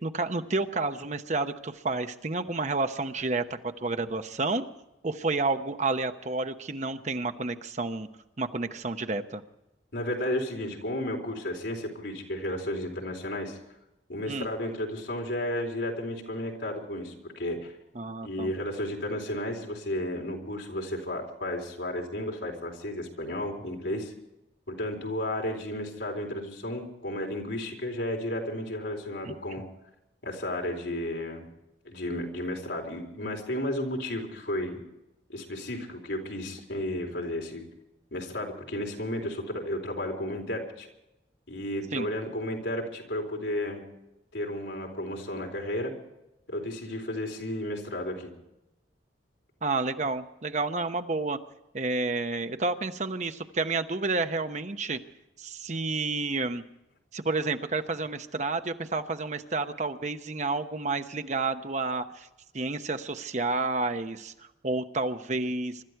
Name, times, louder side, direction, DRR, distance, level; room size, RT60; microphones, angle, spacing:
voice 1, 0.0-4.6 5.0-8.1 8.4-9.4 14.3-14.5 17.9-18.5 29.2-29.3 41.9-42.1 49.6-51.4 51.7-55.0 55.4-56.6 57.1-62.3 62.5-65.8, right 3 dB, 40° right, 8 dB, 0.9 m, -30 dB
voice 2, 9.9-13.6 14.1-17.7 18.2-24.1 24.7-29.6 30.2-31.5 31.8-34.8 35.3-37.6 38.1-40.9 41.5-43.8 44.3-45.9 46.5-48.3, left 1 dB, 80° left, 1 dB, 4.0 m, -33 dB
24.0 x 13.0 x 4.7 m, 0.90 s
head